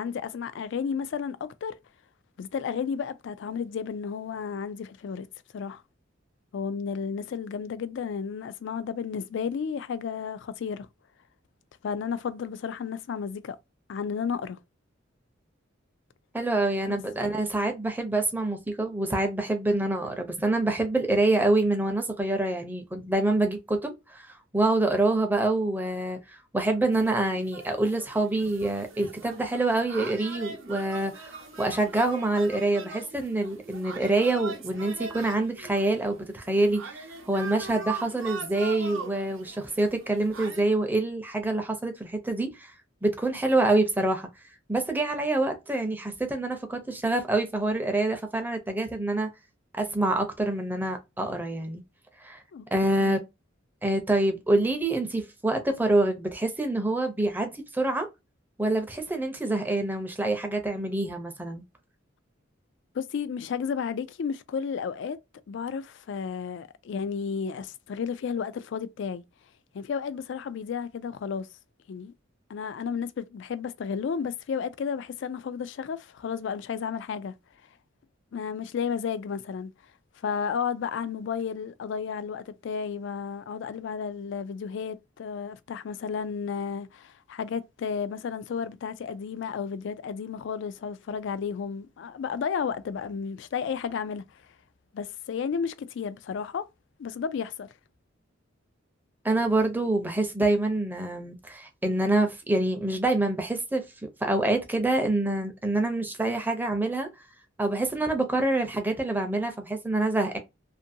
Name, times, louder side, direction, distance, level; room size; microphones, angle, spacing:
voice 1, 0.0-1.8 2.4-5.3 5.5-5.8 6.5-10.9 11.8-13.6 13.9-14.6 16.9-17.0 52.5-52.7 53.0-53.2 62.9-65.2 65.5-69.2 69.7-71.5 71.9-72.1 72.5-77.3 78.3-79.7 80.2-94.2 94.9-96.7 97.0-97.7, left 6 dB, 65° left, 0.3 m, -32 dB
voice 2, 16.3-42.7 43.0-44.3 44.7-49.3 49.7-51.8 52.2-52.4 52.7-53.2 53.8-58.1 58.6-61.6 99.2-107.1 107.6-110.4, right 2 dB, 10° right, 0.5 m, -26 dB
sound 1, 26.9-40.6, right 4 dB, 85° right, 0.7 m, -41 dB
2.6 x 2.6 x 2.6 m
head